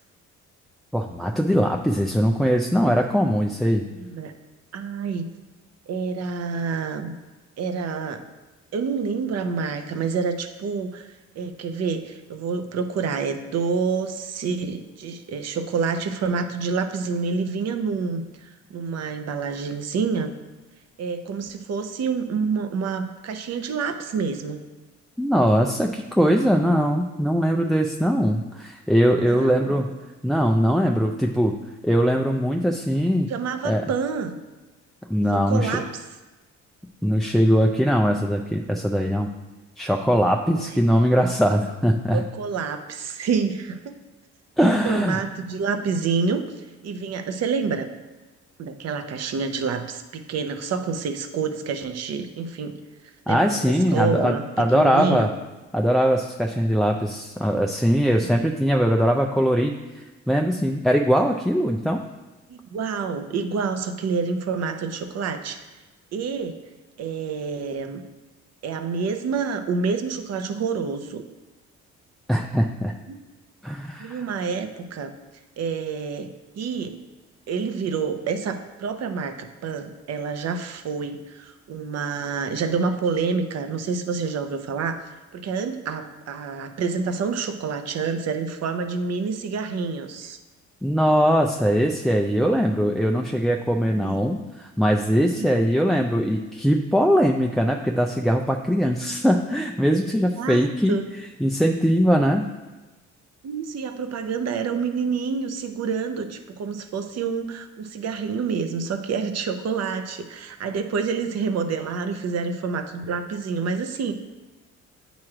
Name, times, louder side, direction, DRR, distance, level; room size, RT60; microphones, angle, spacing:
voice 1, 0.9-3.8 25.2-29.9 30.2-31.6 31.8-33.3 33.6-33.8 35.1-35.8 37.0-39.3 39.8-42.2 44.6-45.2 53.3-55.3 55.7-62.0 72.3-72.9 73.6-74.3 90.8-101.0 101.4-102.4, equal, ahead, 1 dB, 0.3 m, -21 dB
voice 2, 3.9-4.3 4.7-5.3 5.9-7.1 7.6-8.2 8.7-20.3 21.0-24.6 29.2-29.8 33.3-34.4 35.3-36.0 40.5-40.8 42.1-43.9 44.6-46.4 46.8-47.9 48.6-52.7 53.0-55.3 58.2-58.5 62.5-65.7 66.1-66.6 67.0-68.0 68.6-71.2 73.1-73.2 74.0-75.1 75.6-76.3 76.6-77.0 77.5-85.0 85.3-90.4 93.9-94.2 95.3-95.6 100.4-101.1 103.4-114.1, right 5 dB, 55° right, 8 dB, 0.7 m, -28 dB
8.6 x 3.1 x 4.8 m, 1.2 s
cardioid pair, 90°, 30 cm